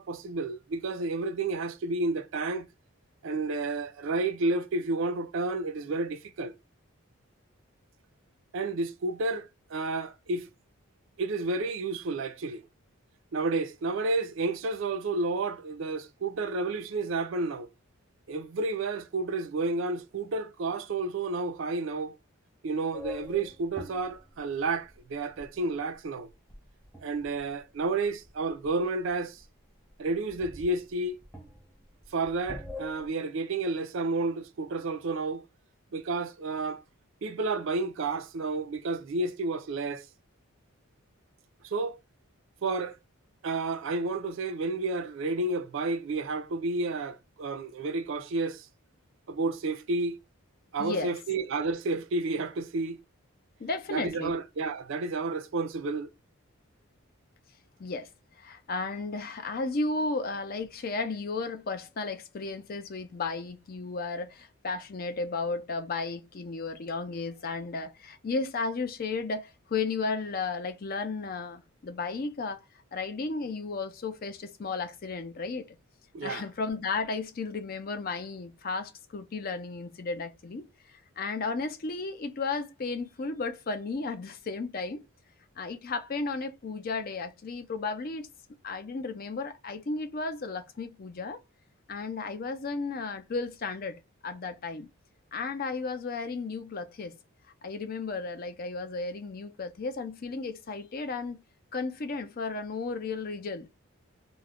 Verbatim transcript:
possible because everything has to be in the tank, and uh, right left if you want to turn it is very difficult. And the scooter, uh, if it is very useful actually nowadays. Nowadays youngsters also lot, the scooter revolution is happened now. Everywhere scooter is going on. Scooter cost also now high now. You know, the every scooters are a lakh, they are touching lakhs now. And uh, nowadays our government has reduced the G S T. For that uh, we are getting a less amount scooters also now, because uh, people are buying cars now because G S T was less. So for uh, I want to say, when we are riding a bike we have to be uh, um, very cautious about safety, our Yes, safety, other safety we have to see. That is definitely. our, yeah, that is our responsible. Yes. And as you uh, like shared your personal experiences with bike, you are passionate about uh, bike in your young age. And uh, yes, as you shared, when you are uh, like learn uh, the bike uh, riding, you also faced a small accident, right? Yeah. From that, I still remember my fast scooty learning incident actually. And honestly, it was painful but funny at the same time. Uh, it happened on a puja day. Actually, probably it's, I didn't remember. I think it was Lakshmi Puja, and I was in uh, twelfth standard at that time, and I was wearing new clothes. I remember, uh, like I was wearing new clothes and feeling excited and confident for uh, no real reason.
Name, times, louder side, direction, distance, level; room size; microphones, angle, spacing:
voice 1, 0.0-2.7 3.2-6.5 8.5-10.5 11.2-12.6 13.3-17.7 18.3-22.1 22.6-26.3 27.0-29.4 30.0-31.2 32.1-35.4 35.9-36.8 37.2-40.1 41.6-42.0 42.6-43.0 43.4-48.7 49.3-50.2 50.7-53.0 53.9-56.1 76.1-76.5, right 3 dB, 60° right, 0.4 m, -31 dB
sound 1, 22.9-25.8 26.3-27.6 28.2-28.8 29.1-29.2 29.4-29.5 29.9-30.0 30.3-33.1, left 1 dB, 5° left, 0.9 m, -44 dB
voice 2, 50.8-51.1 53.6-54.3 57.8-58.1 58.4-72.6 72.9-75.7 76.2-85.0 85.6-88.3 88.6-91.4 91.9-94.9 95.3-97.2 97.6-101.4 101.7-103.7, left 3 dB, 40° left, 0.4 m, -34 dB
2.3 x 2.1 x 3.5 m
head